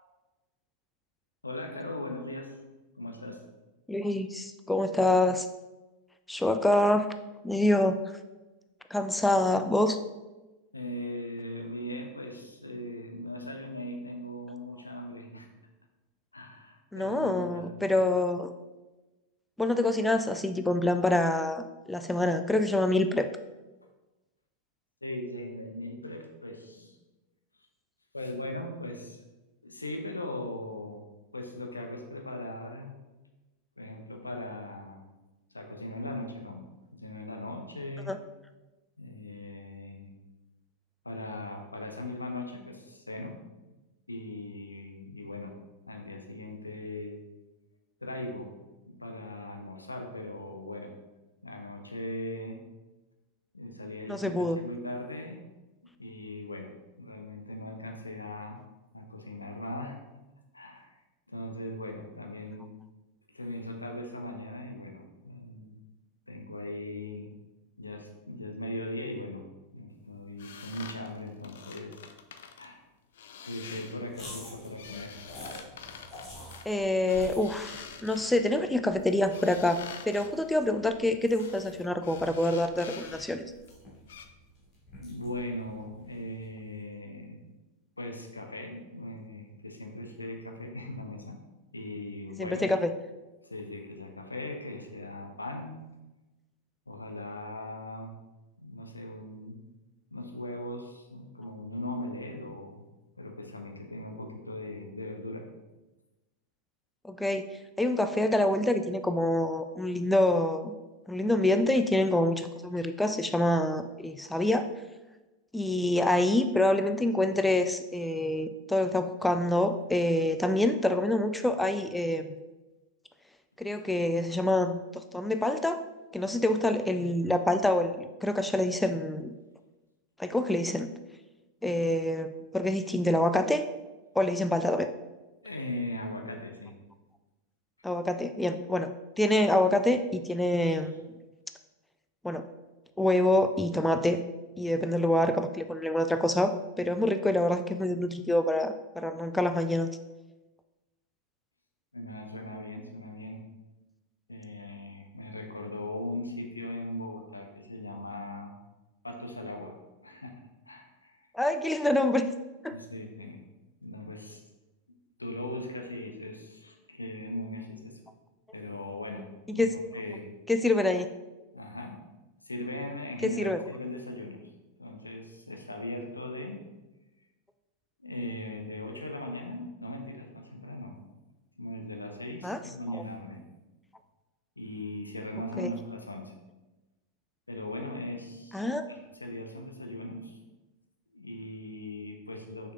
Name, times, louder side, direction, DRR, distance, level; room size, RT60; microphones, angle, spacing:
voice 1, 1.4-2.5 2.9-3.4 10.7-15.5 16.3-17.8 25.0-27.0 28.1-29.2 29.6-31.1 31.3-33.0 33.8-35.1 35.5-36.6 36.9-38.1 39.0-40.1 41.0-43.4 44.1-45.6 45.9-47.2 48.0-48.5 48.9-50.9 51.4-52.6 53.5-55.4 56.0-58.6 58.9-60.0 60.5-61.0 61.3-62.7 63.3-65.8 66.3-67.3 67.8-69.5 69.7-71.9 72.6-72.8 73.4-75.4 85.0-87.4 88.0-91.4 91.7-92.7 93.4-95.8 96.9-98.2 98.6-99.6 100.1-102.8 103.2-105.5 135.4-136.8 151.9-153.4 154.3-158.5 159.0-159.8 160.0-160.4 160.7-161.3 162.7-163.4 163.8-164.4 165.2-168.0 168.5-170.4 171.5-172.0 172.4-174.4 174.8-176.6 178.0-181.0 181.6-183.4 184.6-186.3 187.5-188.6 188.9-190.4 191.1-192.7, left 1 dB, 80° left, 4 dB, 0.8 m, -39 dB
voice 2, 3.9-5.5 6.3-7.1 7.4-8.0 8.9-10.0 16.9-18.5 19.6-23.3 38.1-38.2 54.1-54.6 76.7-83.4 92.4-92.9 107.0-107.5 107.8-110.7 111.1-114.6 115.5-122.4 123.6-125.8 126.1-129.3 130.2-130.9 131.6-133.6 134.2-134.9 137.8-138.9 139.2-141.0 142.2-142.4 143.0-144.2 144.6-146.5 146.8-149.9 161.3-162.3 162.6-162.8 169.6-169.7 170.5-171.1 173.2-173.6 182.4-182.6 182.9-183.0 185.6-185.7 188.5-188.8, left 1 dB, 5° left, 8 dB, 0.4 m, -26 dB
sound 1, 70.4-72.7 73.1-74.1 74.4-78.7 79.3-80.3 81.4-81.8 82.0-83.4 83.7-83.8 84.1-84.3, left 7 dB, 60° left, 0.5 m, -47 dB
sound 2, 74.1-86.6, left 1 dB, 35° left, 2.4 m, -49 dB
6.3 x 5.5 x 3.7 m, 1.1 s
figure-of-eight pair, 90°, 0 cm